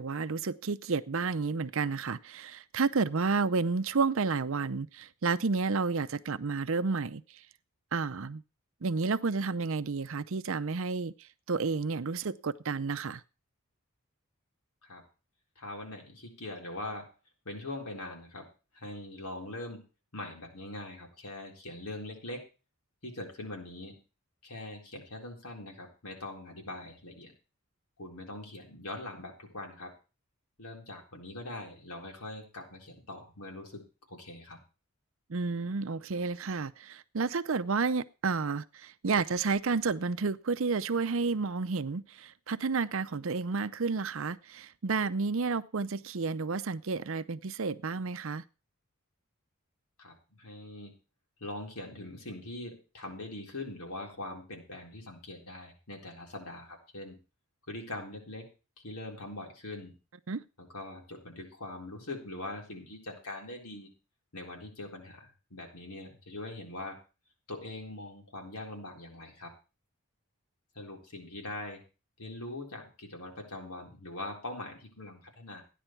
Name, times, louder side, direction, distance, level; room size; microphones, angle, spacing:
voice 1, 0.0-7.2 7.9-8.4 8.8-11.1 11.5-13.2 35.3-48.4 60.3-60.4, right 4 dB, 60° right, 0.6 m, -31 dB
voice 2, 15.6-17.1 17.5-19.8 20.1-22.5 23.0-24.0 24.4-27.3 28.0-30.0 30.6-34.6 50.0-51.0 51.4-57.2 57.7-58.5 58.8-59.9 60.6-63.9 64.3-67.0 67.5-69.5 70.7-71.8 72.2-75.6, left 2 dB, 80° left, 4.0 m, -42 dB
14.5 x 10.0 x 4.5 m
head